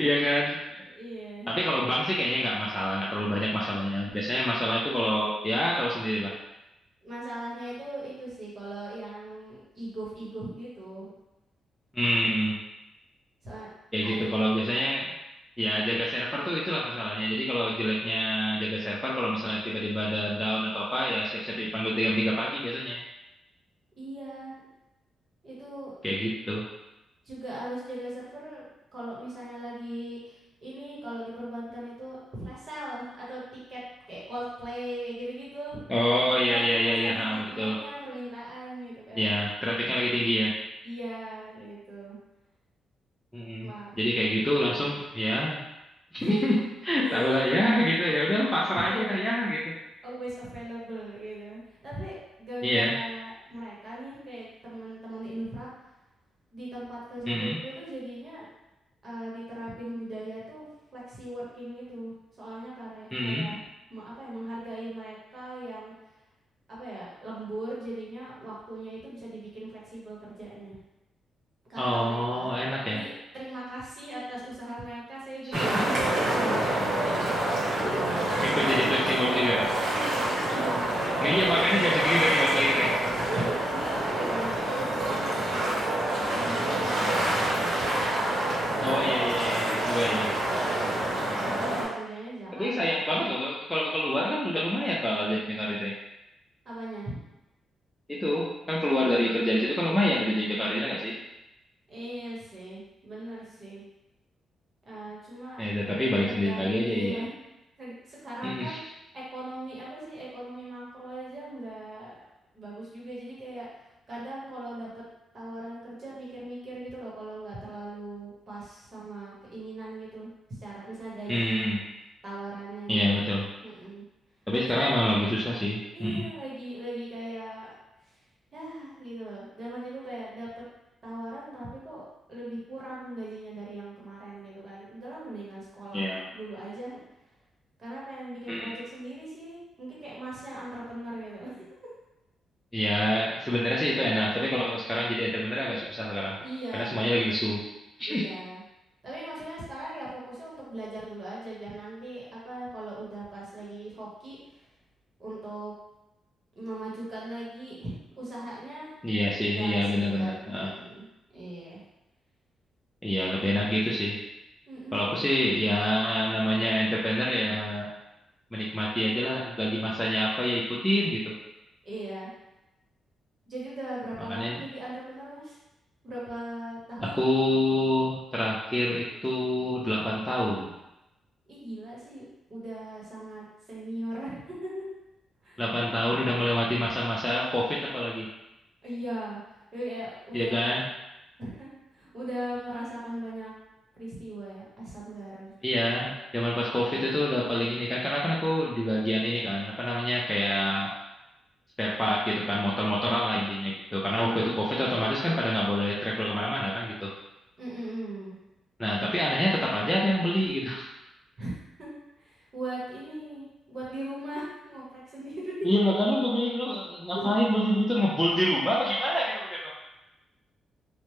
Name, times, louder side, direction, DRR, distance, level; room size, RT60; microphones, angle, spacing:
voice 1, 0.0-0.8 1.5-6.3 11.9-12.6 13.9-15.1 15.6-23.0 26.0-26.7 35.9-37.8 39.2-40.6 43.3-43.7 44.0-45.6 46.1-46.6 46.9-49.8 52.6-52.9 57.3-57.6 63.1-63.5 71.8-73.0 75.5-75.8 78.4-79.7 81.2-82.9 88.8-90.3 92.5-95.9 98.1-101.1 105.6-107.2 108.4-108.8 121.3-121.8 122.9-123.5 124.5-126.3 135.9-136.3 138.5-138.7 142.7-146.4 146.7-147.6 148.0-148.3 159.0-160.7 163.0-164.2 164.9-167.9 168.5-171.3 174.3-174.6 177.0-180.7 185.6-188.3 190.3-190.8 195.6-200.9 201.8-207.1 208.8-210.9 215.6-219.7, equal, 5° left, -5 dB, 0.3 m, -27 dB
voice 2, 0.8-1.5 7.0-11.1 13.4-13.7 14.0-14.3 24.0-24.7 25.4-25.9 27.2-33.4 33.7-33.8 34.1-35.8 36.5-39.4 40.8-42.2 43.6-44.0 46.2-46.6 47.0-47.5 48.7-49.2 50.0-55.7 56.5-58.5 59.0-63.6 63.9-65.9 66.7-70.8 71.7-72.5 72.8-77.9 79.9-81.6 83.3-86.0 86.3-87.9 88.7-90.3 90.6-91.2 91.5-93.0 96.6-97.2 101.9-103.8 104.9-105.6 106.2-107.3 107.8-108.8 109.1-112.1 112.5-113.7 114.1-114.9 115.3-120.3 120.6-121.7 122.2-123.3 123.6-124.0 124.7-125.0 125.9-127.7 128.0-128.1 128.5-130.6 131.0-132.0 132.3-137.0 137.8-141.9 143.7-143.9 146.4-147.1 148.0-148.6 149.0-154.6 155.2-155.7 156.6-159.0 159.5-161.1 161.3-161.8 164.7-165.2 171.8-172.3 173.5-175.6 176.0-177.3 181.5-182.2 182.5-184.8 185.4-185.6 188.8-190.8 191.4-193.5 193.9-195.5 204.1-204.5 204.8-205.0 207.6-208.4 211.4-211.9 212.2-215.7 217.1-217.3, right 1 dB, 35° right, -6 dB, 0.9 m, -39 dB
sound 1, 75.5-91.8, right 1 dB, 75° right, 0.9 m, -27 dB
2.9 x 2.1 x 3.1 m, 0.94 s
wide cardioid pair, 160°, 0 cm